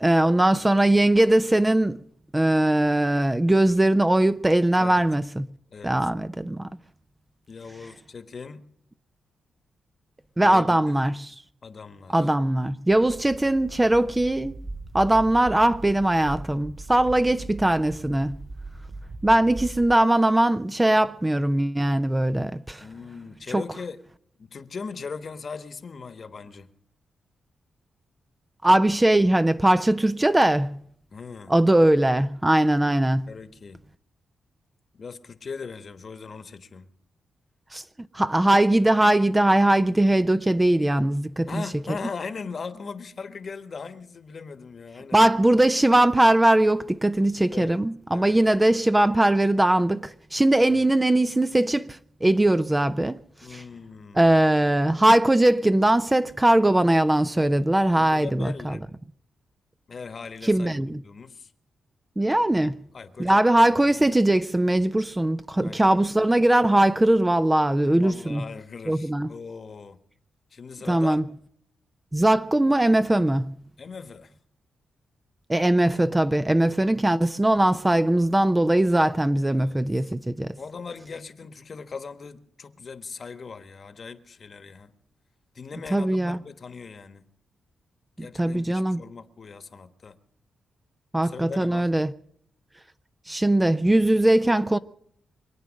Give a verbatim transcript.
Ee, ondan sonra yenge de senin e, gözlerini oyup da eline Evet. vermesin. Evet. Devam edelim abi. Yavuz Çetin Ve ve adamlar. adamlar. Adamlar. Yavuz Çetin, Cherokee, adamlar ah benim hayatım. Salla geç bir tanesini. Ben ikisinde aman aman şey yapmıyorum yani böyle. Püf, Hmm, çok. Cherokee Türkçe mi? Cherokee'nin sadece ismi mi yabancı? Abi şey hani parça Türkçe de Hmm, adı öyle. Aynen aynen. Cherokee. Biraz Kürtçe'ye de benziyormuş. O yüzden onu seçiyorum. Ha- Hay gidi hay gidi hay hay gidi hey doke değil yalnız dikkatini Ha, ha, çekerim. aynen aklıma bir şarkı geldi de hangisi bilemedim ya. Aynen. Bak burada Şivan Perver yok dikkatini Evet. çekerim. Ama Evet. yine de Şivan Perver'i de andık. Şimdi en iyinin en iyisini seçip ediyoruz abi. Hmm. Ee, Hayko Cepkin dans et. Kargo bana yalan söylediler. Bu Haydi da belli. bakalım. Her haliyle Kim saygı belli? duyduğumuz Yani. Hayko Ya abi Cepkin. Hayko'yu seçeceksin mecbursun. Ka- Aynen. Kabuslarına girer haykırır vallahi Vallahi ölürsün aykırır. korkudan. Oo. Şimdi sırada Tamam. Zakkum mu M F Ö mü? M F. E M F Ö tabii. M F Ö'nün kendisine olan saygımızdan dolayı zaten biz M F Ö diye Bu seçeceğiz. adamların gerçekten Türkiye'de kazandığı çok güzel bir saygı var ya. Acayip bir şeyler ya. Dinlemeyen Tabii adamlar ya. bile tanıyor yani. Gerçekten Tabii yetişmiş canım. olmak bu ya sanatta. Sıra Hakikaten benim artık. öyle. Şimdi yüz yüzeyken konu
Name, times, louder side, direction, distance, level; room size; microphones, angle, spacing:
voice 1, 0.0-2.0 2.3-5.5 5.8-6.7 10.4-11.3 12.1-14.5 14.9-18.4 19.2-22.8 23.5-23.6 28.6-30.8 31.5-33.3 37.7-37.8 38.1-41.5 45.1-53.2 53.5-53.6 54.1-58.8 60.4-61.0 62.2-62.7 63.2-68.4 68.9-69.3 70.9-71.2 72.1-73.5 75.5-80.6 85.9-86.4 88.2-89.0 91.1-92.1 93.3-94.8, right 1 dB, 15° right, 0.5 m, -20 dB
voice 2, 5.7-6.0 7.5-8.7 10.4-11.0 11.6-12.3 22.8-24.0 24.4-26.7 31.1-31.5 33.3-33.8 35.0-36.9 41.5-45.2 47.5-47.8 48.1-48.4 50.7-50.9 53.4-54.4 57.9-58.9 59.9-61.5 62.6-63.7 63.9-64.1 65.6-66.3 68.0-70.0 70.5-71.3 73.8-74.3 76.7-76.8 79.6-80.1 80.6-84.9 85.5-87.3 88.2-90.2 91.2-91.9, left 5 dB, 45° left, 1.3 m, -39 dB
sound 1, 12.9-19.9, right 2 dB, 45° right, 3.2 m, -40 dB
25.0 x 9.1 x 6.4 m
cardioid pair, 85°, 0 cm